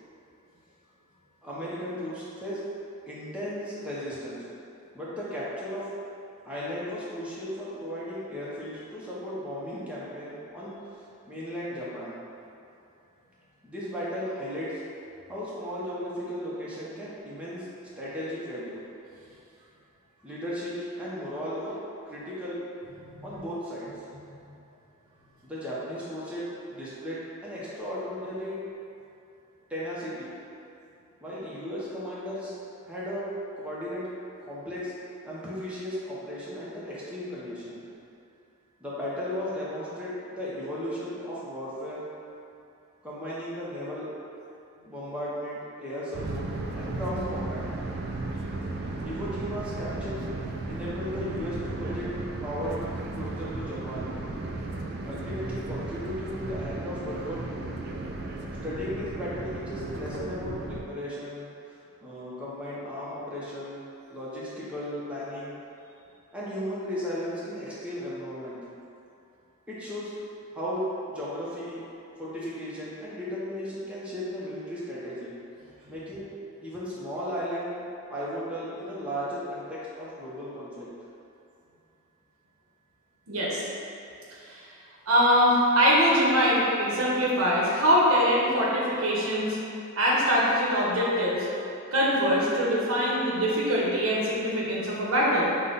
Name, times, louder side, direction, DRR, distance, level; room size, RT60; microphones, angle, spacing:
voice 1, 1.4-2.7 3.1-4.4 4.9-5.9 6.4-12.2 13.6-14.8 15.3-17.7 18.0-18.8 20.2-21.8 22.1-22.6 23.2-24.1 25.4-28.6 29.7-30.3 31.2-32.5 32.9-33.3 33.6-34.1 34.4-34.9 35.2-37.8 38.8-42.1 43.0-44.1 44.8-47.6 49.0-50.2 50.7-52.1 52.4-52.8 53.1-54.1 55.1-57.7 58.6-63.8 64.1-65.6 66.3-68.6 69.7-70.1 70.5-75.3 75.9-76.3 76.6-80.9, equal, 5° right, -9 dB, 0.7 m, -35 dB
sound 1, 46.1-60.8, right 2 dB, 50° right, 0.3 m, -35 dB
voice 2, 83.3-83.7 84.5-84.6 85.1-89.6 90.0-91.5 91.9-95.5, equal, 80° right, -5 dB, 0.9 m, -23 dB
5.4 x 2.2 x 3.8 m, 2.6 s
head